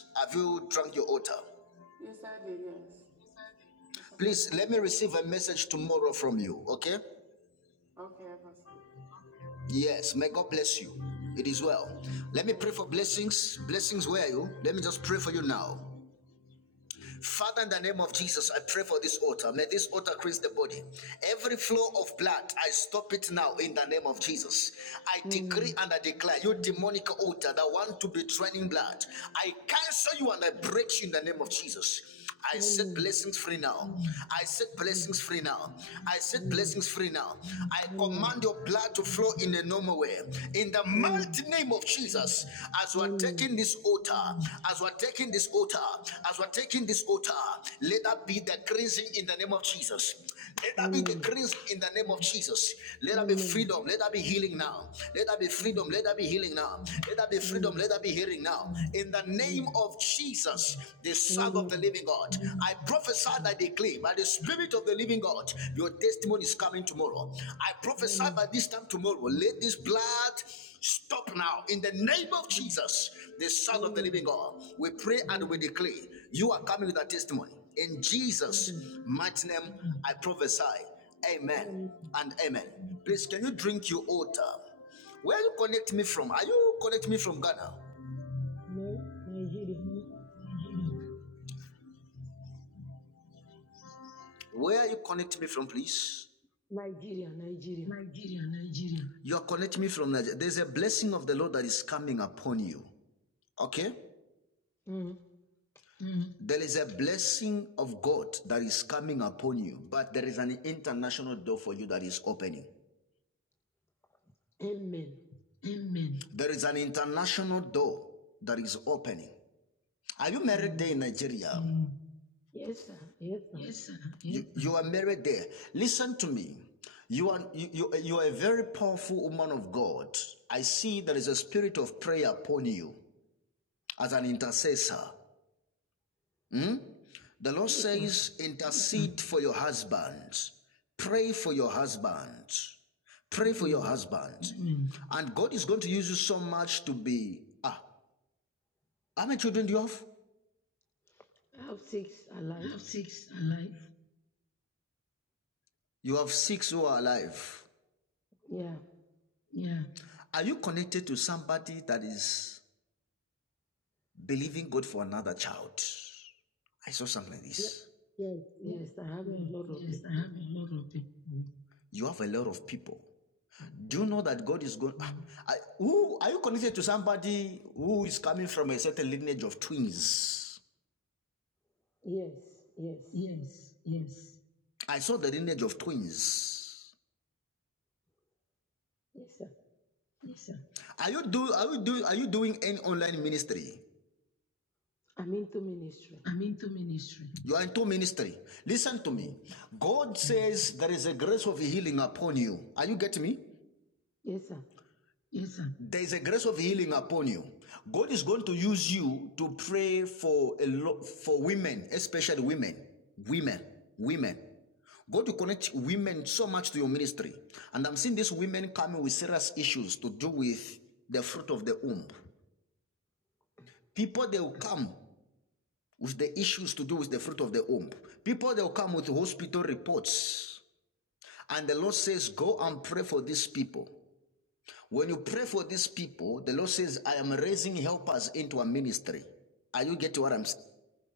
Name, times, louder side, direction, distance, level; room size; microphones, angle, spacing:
voice 1, 0.0-2.0 3.4-3.5 3.8-7.0 8.7-16.1 16.9-93.0 93.3-96.3 97.9-102.9 103.6-104.0 106.0-112.6 115.6-118.0 118.4-119.3 120.2-122.0 123.5-132.9 134.0-135.1 136.5-136.8 137.4-140.5 141.0-142.7 143.3-147.8 149.2-150.0 152.6-153.8 156.0-157.6 159.5-162.6 164.2-166.3 166.8-167.8 168.7-168.8 169.2-171.5 171.9-173.0 173.5-180.6 183.1-183.5 183.8-184.2 184.9-186.9 190.2-193.8 196.2-203.4 205.3-212.8 213.2-213.6 214.0-214.4 214.9-220.8 221.1-222.2 224.0-225.0 226.0-228.0 228.3-230.6 231.2-233.9 234.7-239.2 239.7-240.5, left 5 dB, 70° left, 0.9 m, -32 dB
voice 2, 2.0-3.0 4.0-4.4 8.0-8.8 12.0-12.2 12.5-12.9, equal, 15° right, 3.9 m, -47 dB
voice 3, 25.2-25.7 32.5-33.1 34.9-35.1 36.3-36.8 37.9-38.4 40.9-41.4 42.9-43.5 50.8-51.3 53.1-53.7 55.6-55.9 57.4-57.8 59.4-59.8 61.3-61.9 63.4-63.5 68.0-68.5 72.6-72.8 73.7-74.3 75.2-75.6 78.5-78.9 81.6-82.2 88.7-89.0 89.3-89.9 96.7-97.9 104.9-105.2 114.6-115.2 120.5-120.9 122.5-123.7 137.7-138.1 143.4-143.9 151.1-151.3 151.5-152.9 158.4-158.8 167.6-167.7 168.2-170.3 172.5-172.6 173.9-174.1 182.0-183.2 189.1-189.5 195.2-196.2 199.1-199.3 204.2-204.6 223.6-223.7, left 1 dB, 10° left, 0.9 m, -39 dB
28.5 x 19.0 x 5.4 m
head